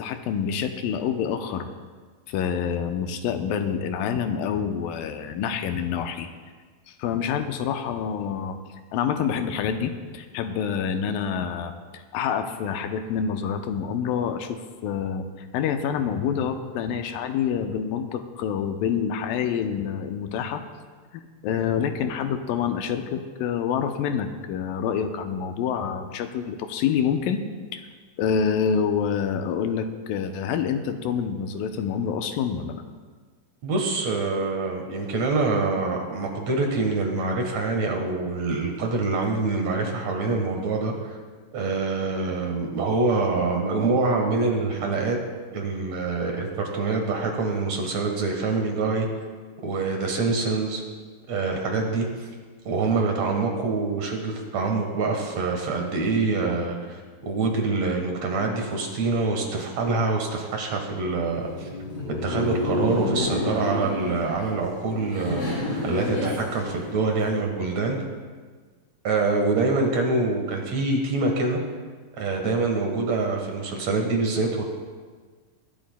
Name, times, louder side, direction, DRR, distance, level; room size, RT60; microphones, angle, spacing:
voice 1, 0.0-1.7 2.3-6.3 7.0-8.6 8.9-20.6 21.1-27.4 27.7-27.8 28.2-32.8, left 7 dB, 85° left, 7 dB, 2.4 m, -27 dB
voice 2, 33.6-41.2 41.5-45.2 45.5-49.1 49.6-50.8 51.3-52.3 52.7-61.7 62.2-65.4 65.8-68.0 69.0-71.6 72.2-74.6, right 3 dB, 60° right, 2 dB, 2.3 m, -25 dB
Laughter, 61.1-67.4, left 2 dB, 25° left, 3.8 m, -30 dB
22.0 x 12.0 x 2.2 m, 1.5 s
omnidirectional pair, 3.9 m